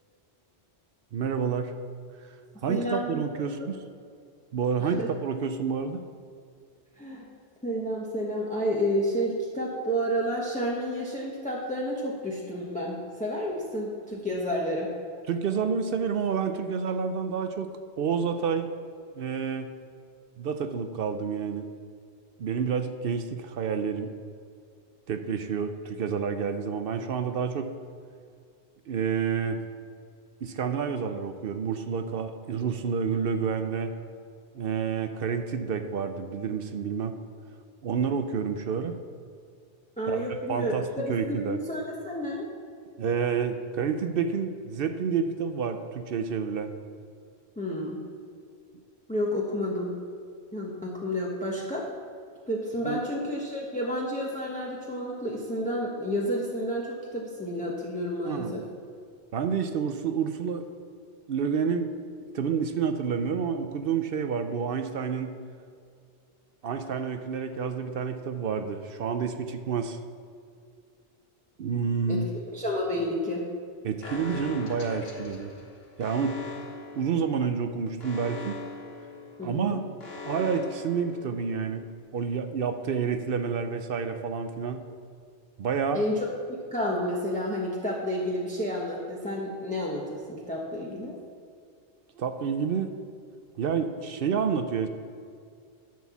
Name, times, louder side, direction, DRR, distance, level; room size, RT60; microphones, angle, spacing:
voice 1, 1.1-1.7 2.2-2.3 2.6-3.8 4.5-6.0 15.3-17.7 18.0-18.7 19.1-19.7 20.4-21.7 22.4-24.1 25.1-27.7 28.9-29.6 30.4-33.9 34.5-37.2 37.8-38.9 40.1-40.2 40.5-41.6 43.0-46.7 52.8-53.0 58.2-58.5 59.3-60.7 61.3-61.9 62.3-65.4 66.6-70.0 71.6-72.3 73.8-75.5 76.0-76.4 76.9-78.6 79.4-79.8 80.3-81.9 82.1-84.8 85.6-86.0 92.2-92.9 93.6-94.9, right 6 dB, 60° right, 8 dB, 0.7 m, -29 dB
voice 2, 2.7-3.2 3.6-3.7 4.8-5.1 7.0-7.3 7.6-14.9 40.0-42.5 47.6-48.0 49.1-49.9 50.5-51.9 52.5-58.6 72.1-72.2 72.5-73.4 79.4-79.8 85.9-86.3 86.7-91.1, equal, 5° left, -3 dB, 0.9 m, -30 dB
Alarm, 74.0-81.8, left 3 dB, 60° left, 1.5 m, -41 dB
10.5 x 4.5 x 7.0 m, 2.3 s
omnidirectional pair, 1.2 m